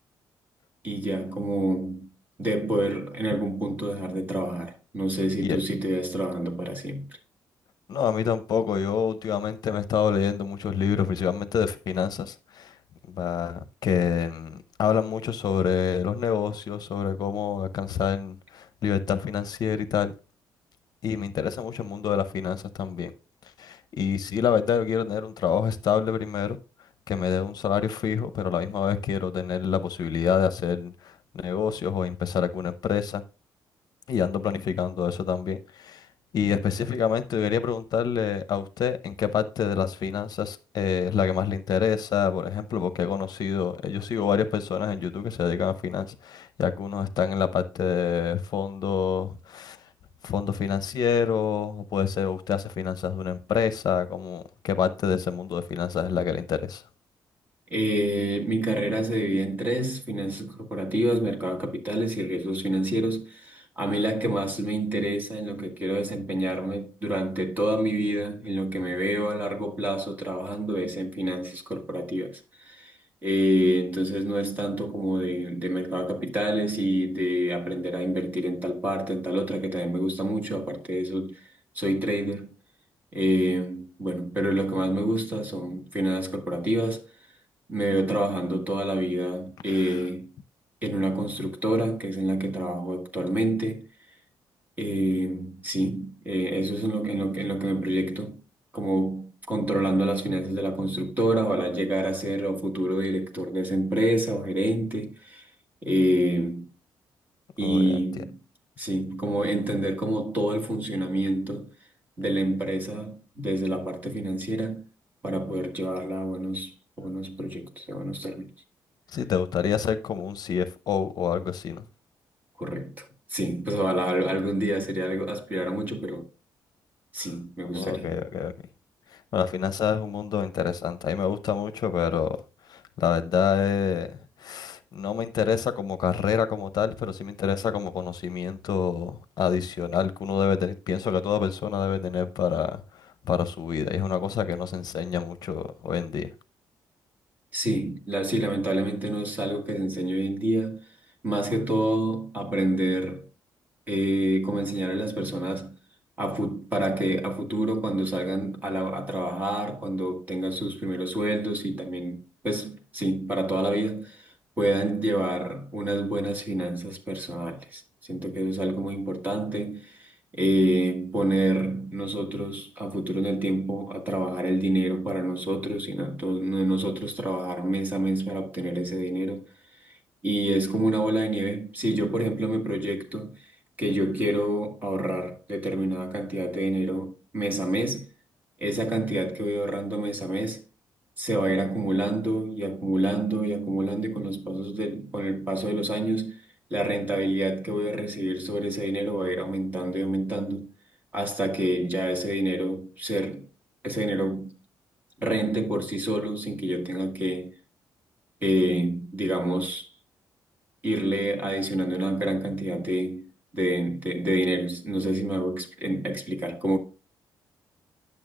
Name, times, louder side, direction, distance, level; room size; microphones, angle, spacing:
voice 1, 0.8-2.1 2.4-7.1 57.7-81.4 81.8-82.5 83.1-87.0 87.7-90.3 90.8-93.9 94.8-98.4 98.7-105.5 105.8-106.7 107.6-108.4 108.8-111.7 112.2-114.8 115.2-118.5 122.6-126.3 127.1-128.1 147.5-150.8 151.2-153.3 153.9-155.8 156.2-179.4 180.2-183.5 183.8-188.1 188.6-190.6 191.2-196.4 196.7-200.7 201.1-203.5 203.8-204.5 205.2-207.6 208.4-209.9 210.8-213.3 213.5-216.8, right 1 dB, 20° right, 1.7 m, -27 dB
voice 2, 7.9-12.8 13.1-20.1 21.0-23.1 23.6-26.6 27.1-31.2 31.4-33.2 34.1-36.1 36.3-49.9 50.2-56.8 89.7-90.0 107.6-107.9 119.1-121.8 127.7-128.5 129.1-132.4 132.7-146.3, left 7 dB, 55° left, 0.6 m, -27 dB
11.0 x 6.7 x 2.4 m
cardioid pair, 145°, 8 cm